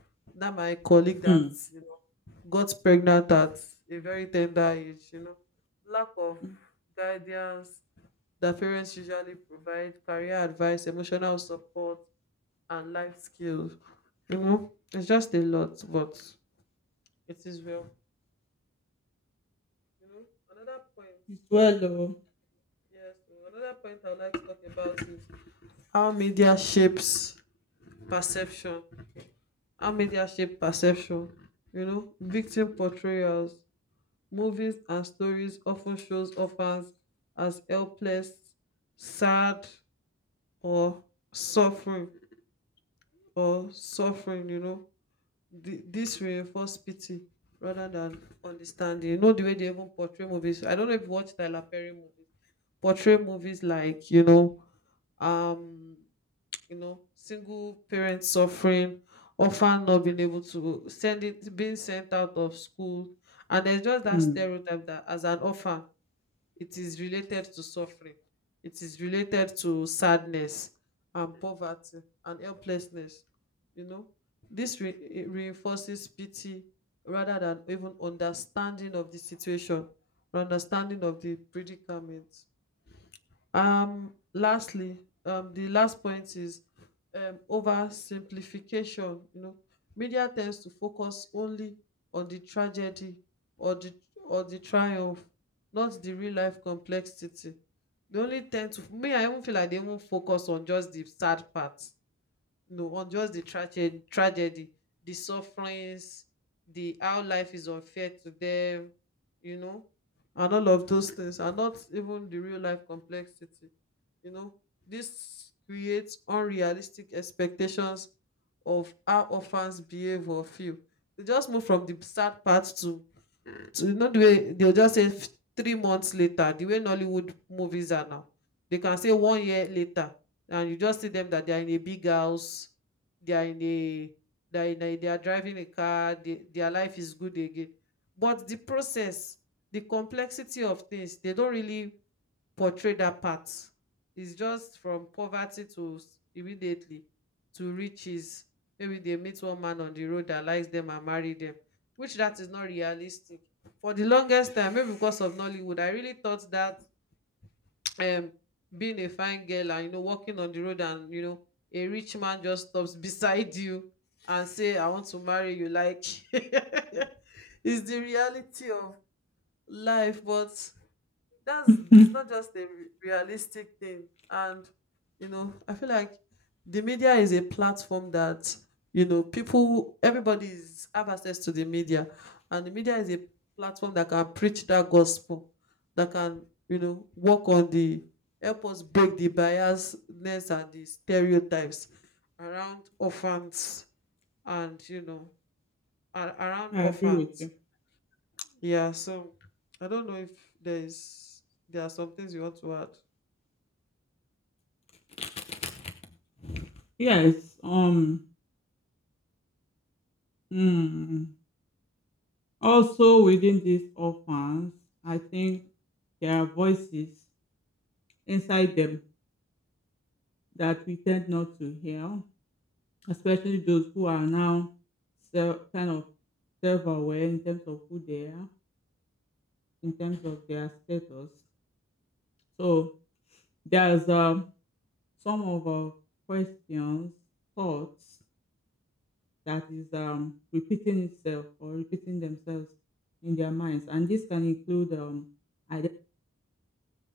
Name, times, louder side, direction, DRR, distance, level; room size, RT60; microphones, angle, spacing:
voice 1, 0.3-1.4 1.9-2.0 2.4-3.5 3.9-5.3 5.9-6.4 7.0-7.6 8.4-12.0 12.7-13.1 13.4-13.7 14.3-14.6 14.9-16.3 17.4-17.9 20.0-20.2 20.6-21.2 22.9-25.2 25.9-27.3 28.0-28.8 29.2-29.3 29.8-31.3 31.7-33.5 34.3-36.8 37.4-38.3 39.0-39.7 40.6-41.0 41.3-42.1 43.4-44.8 45.5-46.8 47.1-47.2 47.6-52.1 52.8-54.5 55.2-56.0 56.7-57.0 57.3-63.1 63.5-65.8 66.7-68.1 68.8-70.7 71.1-73.1 73.8-74.0 74.5-76.6 77.0-79.8 80.3-82.2 83.5-84.1 84.3-85.0 85.2-86.6 87.1-89.5 90.0-90.6 91.0-91.7 92.1-93.1 93.6-95.2 95.7-97.5 98.1-101.7 102.7-104.7 105.1-106.1 106.8-108.9 109.4-109.8 110.4-113.2 114.2-114.5 114.9-115.1 115.7-116.0 116.3-118.0 118.7-120.8 121.2-123.0 123.5-125.3 125.6-128.2 128.8-130.1 130.5-132.7 133.3-134.1 134.5-137.7 138.2-139.2 139.7-141.9 142.6-143.6 144.2-146.0 146.4-147.0 147.6-148.4 148.8-151.5 152.0-153.2 153.8-156.7 158.0-158.3 158.7-161.4 161.7-163.8 164.3-167.0 167.3-168.9 169.7-170.7 171.5-171.7 172.1-174.0 174.3-174.6 175.2-176.1 176.7-178.6 178.9-180.7 180.9-183.2 183.6-185.4 186.0-186.4 186.7-188.0 188.4-191.8 192.4-193.8 194.4-195.3 196.1-197.3 198.6-199.3 199.8-200.3 200.6-201.2 201.7-202.9, left 2 dB, 50° left, 11 dB, 1.3 m, -29 dB
voice 2, 21.3-22.1 64.1-64.4 171.7-172.1 196.7-197.5 205.2-205.9 206.4-206.6 207.0-207.3 207.6-208.2 210.5-211.3 212.6-214.7 215.0-215.6 216.2-217.1 218.3-219.0 220.6-222.2 223.1-224.7 225.3-226.0 226.6-228.5 229.8-231.3 232.6-232.9 233.7-234.4 235.3-235.9 236.3-237.1 237.6-237.9 239.5-242.7 243.2-245.2 245.7-245.9, left 1 dB, 30° left, 9 dB, 0.8 m, -25 dB
20.0 x 7.8 x 3.6 m, 0.31 s
head